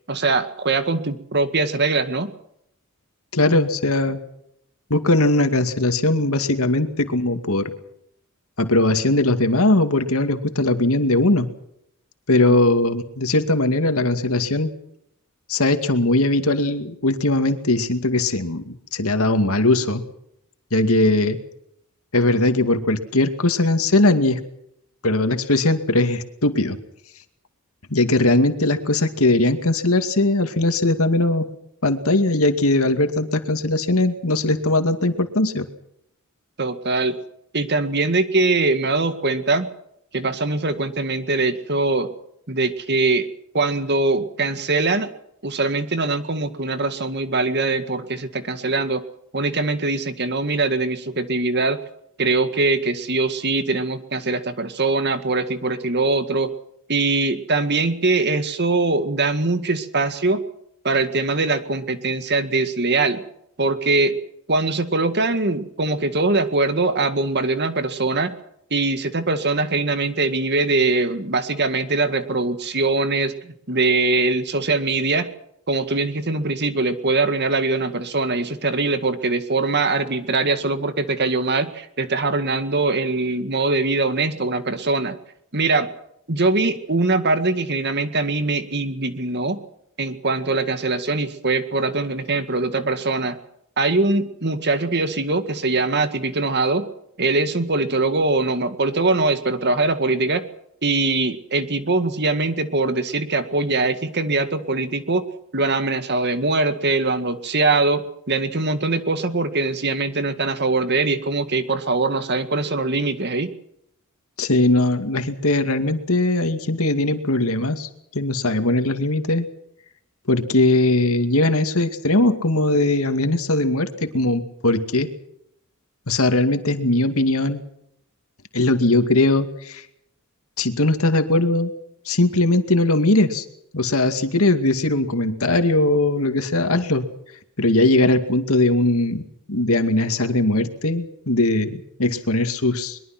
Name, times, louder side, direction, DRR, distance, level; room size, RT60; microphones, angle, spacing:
voice 1, 0.1-2.3 12.3-12.6 36.6-37.2 37.5-39.7 40.1-42.1 42.5-43.3 43.5-45.1 45.4-49.0 49.3-51.8 52.2-56.5 56.9-60.4 60.8-63.2 63.6-64.2 64.5-68.3 68.7-75.3 75.7-85.2 85.5-85.9 86.3-89.6 90.0-93.4 93.8-96.9 97.2-100.4 100.8-105.2 105.5-113.5, right 3 dB, 50° right, 10 dB, 2.0 m, -22 dB
voice 2, 3.3-4.2 4.9-7.7 8.6-11.5 12.3-14.7 15.5-20.0 20.7-21.4 22.1-24.4 25.0-26.8 27.9-31.4 31.8-35.7 114.4-119.5 120.3-125.1 126.1-127.6 128.5-129.8 130.6-131.7 132.1-133.4 133.7-137.0 137.6-139.2 139.5-143.0, left 2 dB, 70° left, 8 dB, 2.4 m, -20 dB
22.5 x 22.5 x 6.1 m, 0.74 s
head